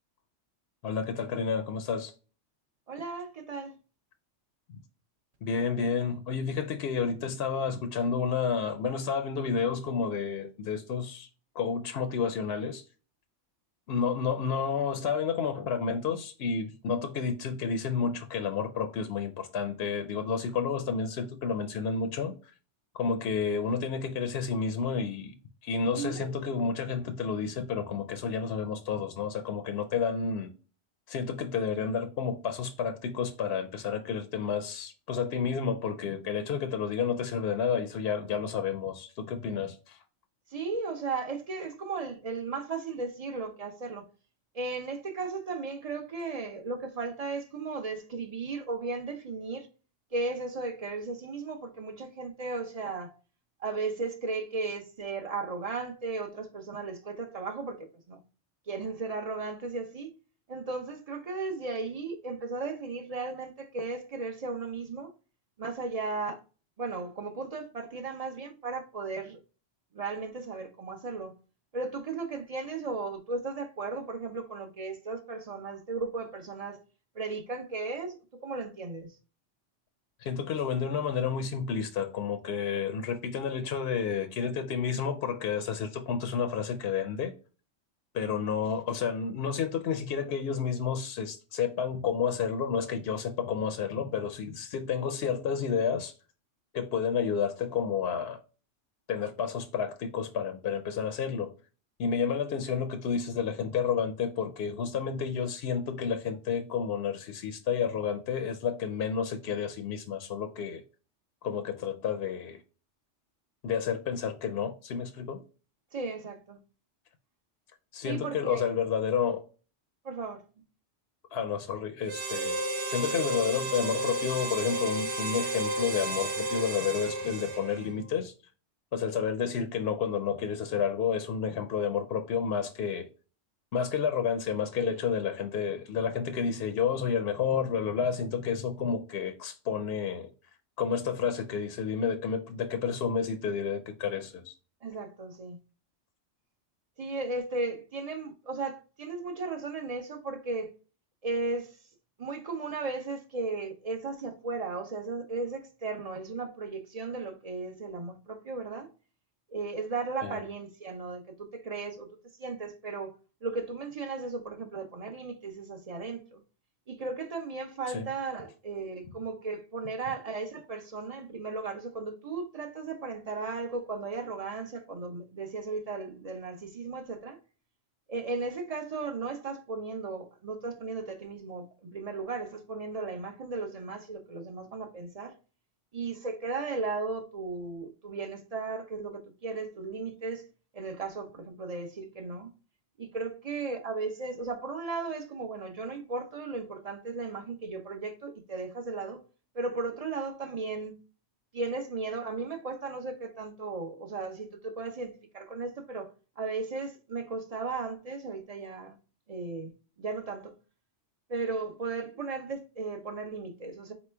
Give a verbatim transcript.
Hola, ¿qué tal, Karina? ¿Cómo estás? Hola, ¿qué tal? Bien, bien. Oye, fíjate que ahorita estaba escuchando una, bueno, estaba viendo videos como de, de estos coach motivacionales. No, no, no, estaba viendo como fragmentos y noto que, dice- que dicen mucho que el amor propio es muy importante. Digo, los psicólogos también siento que lo mencionan mucho, como que uno tiene que quererse a sí mismo y, y no sé, Ujú. siento que mucha gente te lo dice, pero como que eso ya lo sabemos todos, ¿no? O sea, como que no te dan, siento que te deberían dar como pasos prácticos para empezar a quererte más, pues a ti mismo, porque el hecho de que te lo digan no te sirve de nada y eso ya, ya lo sabemos. ¿Tú qué opinas? Sí, o sea, es que es como el, el más fácil decirlo que hacerlo. En este caso también creo que lo que falta es como describir o bien definir qué es eso de quererse a sí mismo, porque mucha gente, o sea, a veces cree que es ser arrogante, otras personas les cuesta trabajo porque pues no quieren ser arrogantes y así. Entonces creo que desde ahí empezar a definir realmente qué es quererse a uno mismo, más allá, bueno, como punto de partida más bien para poder realmente saber cómo hacerlo. Pero tú, ¿qué es lo que entiendes o tú estás de acuerdo, por ejemplo, con lo que estas personas, este grupo de personas predican que es? ¿Tú cómo lo entiendes? Siento que lo ven de una manera muy simplista, como que repiten el hecho de quiérete a ti mismo porque hasta cierto punto es una frase que vende, pero no, o sea, no siento que ni siquiera que ellos mismos es- sepan cómo hacerlo, no es que yo sepa cómo hacerlo, pero sí, sí tengo ciertas ideas que pueden ayudarte como a tener pasos prácticos para, para empezar a hacerlo. Y me llama la atención lo que tú dices de la gente arrogante, porque justamente yo siento que la gente como narcisista y arrogante es la que menos se quiere a sí misma, solo que como que trata de, de hacer pensar que no, ¿sí me explico? Sí, exacto. Sí, Siento que, o sea, el porque, verdadero. por favor. Ah, no, sorry. Este, siento que el verdadero amor propio, por ejemplo, un, un ejemplo de amor propio verdadero es el de poner límites. O sea, el saber decir que no cuando no quieres hacer algo es un ejemplo de amor propio más que, más que la arrogancia, más que el hecho de la gente, de la gente que dice yo soy el mejor, bla, bla, bla. Siento que eso como que expone, como esta frase que dice, dime de qué me, de qué presumes y te diré de qué careces. Exacto, sí. Sí, este, tienen, o sea, tienes mucha razón en eso porque es muy común a veces que es hacia afuera, o sea, es, es externo, es una proyección de lo que es el amor propio, ¿verdad? Eh, es dar la Sí. apariencia, ¿no? De que tú te crees o tú te sientes, pero lo que tú mencionas, eso, por ejemplo, de poner límites es hacia adentro. Y creo que también Sí. falta eh, como que poner a, a esa persona en primer lugar. O sea, cuando tú tratas de aparentar algo, cuando hay arrogancia, cuando decías ahorita del, del narcisismo, etcétera, e- en ese caso no estás poniendo, no estás poniéndote a ti mismo en primer lugar, estás poniendo la imagen de los demás y lo que los demás van a pensar y se queda de lado tu, tu bienestar, qué es lo que tú quieres, tus límites, en el caso, por ejemplo, de decir que no. Y creo que a veces, o sea, por un lado es como, bueno, yo no importo, lo importante es la imagen que yo proyecto y te dejas de lado, pero por otro lado también tienes miedo. A mí me cuesta no sé qué tanto, o sea, si tú te puedes identificar con esto, pero a veces me costaba antes, ahorita ya, eh, ya no tanto, pero poder poner, des- eh, poner límites. O sea,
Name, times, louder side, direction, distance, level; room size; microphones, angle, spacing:
voice 1, 0.8-2.1 4.7-4.8 5.4-11.3 11.6-12.8 13.9-22.4 22.9-25.4 25.6-30.5 31.1-40.0 80.2-87.3 88.1-96.1 96.7-98.4 99.1-101.5 102.0-110.8 111.4-112.6 113.6-115.4 117.9-119.4 121.3-122.6 122.9-128.3 128.9-133.1 133.7-140.3 140.8-144.5 160.2-160.4 167.9-168.1, left 6 dB, 65° left, 0.7 m, -30 dB
voice 2, 2.9-3.8 25.9-26.3 40.5-44.1 44.5-49.7 50.1-53.1 53.6-58.2 58.7-60.1 60.5-65.1 65.6-66.4 66.8-69.4 69.9-71.3 71.7-76.8 77.1-79.1 115.9-116.6 118.0-118.7 120.0-120.4 134.8-135.0 144.8-145.6 147.0-150.7 151.2-151.7 152.2-158.9 159.5-162.1 162.4-163.1 163.4-166.4 166.9-177.4 178.1-185.3 185.9-190.4 190.7-192.5 193.0-199.2 199.5-200.9 201.5-206.1 206.4-208.9 209.3-209.7 210.0-210.5 211.3-213.9, right 3 dB, 40° right, 0.7 m, -35 dB
Harmonica, 122.1-128.0, right 2 dB, 60° right, 1.0 m, -32 dB
4.3 x 3.0 x 3.3 m
omnidirectional pair, 1.2 m